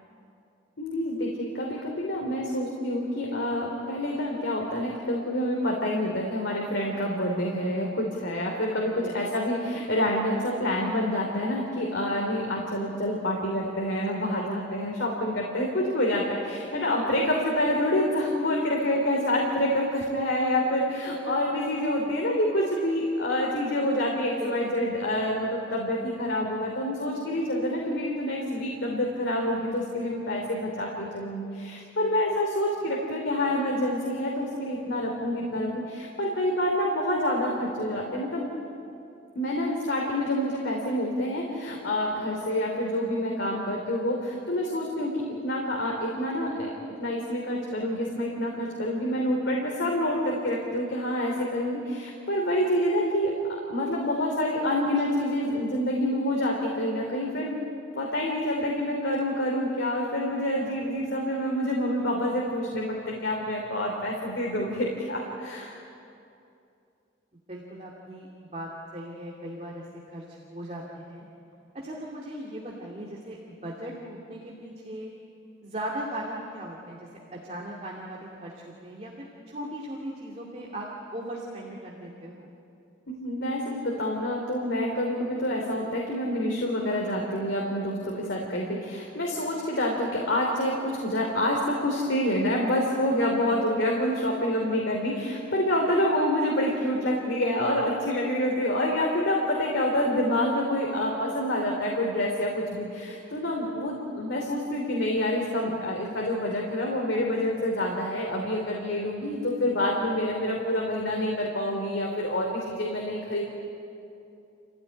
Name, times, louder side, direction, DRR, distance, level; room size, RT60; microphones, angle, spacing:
voice 1, 0.8-38.5 39.3-46.7 47.0-57.6 57.9-65.8 83.1-113.4, left 1 dB, 80° left, -1 dB, 3.2 m, -27 dB
voice 2, 9.0-9.4 24.4-24.8 55.1-55.2 67.5-69.8 70.1-71.2 71.7-75.1 75.6-82.5, right 1 dB, 35° right, -3 dB, 2.7 m, -38 dB
28.5 x 16.0 x 9.9 m, 2.6 s
head